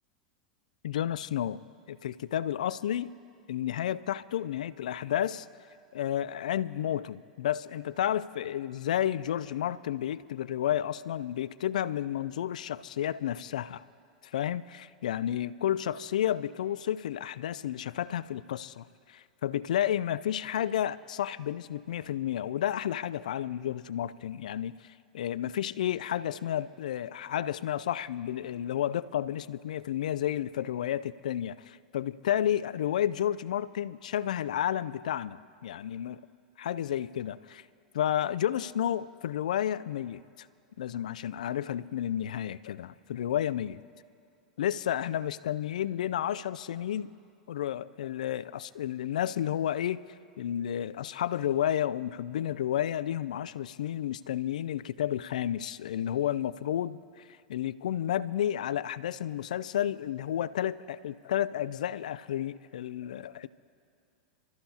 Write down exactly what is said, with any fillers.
جون سنو في الكتاب الأصلي النهاية بتاعته نهاية الأحداث آه، عند موته. بس أنت تعرف إزاي جورج مارتن بيكتب الرواية؟ أصلا بيكتبها من منظور الشخصيات نفسها، فاهم؟ يعني كل شخصية بتوصف الأحداث اللي شافتها في القصة، فبتلاقي ما فيش حاجة صح بنسبة مية في المية. وده أحلى حاجة في عالم جورج مارتن يعني. آه، ما فيش إيه حاجة اسمها آه، حاجة اسمها صح ب- اللي هو دقة بنسبة مية في المية زي اللي في الروايات التانية. فبالتالي رواية جورج مارتن شبه العالم بتاعنا يعني، م- حاجة زي كده. فجون سنو في الرواية ميت، لازم عشان أعرفها لك من النهاية كده، في الرواية ميت. لسه احنا مستنيين لنا عشر سنين. الر- ال- أص- ال- الناس اللي هو ايه ال- اصحاب الرواية ومحبين الرواية ليهم عشر سنين مستنيين الكتاب الخامس اللي هو المفروض اللي يكون مبني على احداث المسلسل اللي هو ثلاث الثلاث اجزاء الاخرين.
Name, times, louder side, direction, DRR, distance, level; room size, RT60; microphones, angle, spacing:
voice 1, 0.8-3.1 3.5-5.5 5.9-13.8 14.2-24.7 25.1-36.2 36.6-37.7 37.9-40.5 40.8-43.8 44.6-47.1 47.5-50.0 50.4-63.5, left 11 dB, 70° left, 18 dB, 0.4 m, -31 dB
29.0 x 13.5 x 2.8 m, 2.3 s
hypercardioid pair, 90°, 4 cm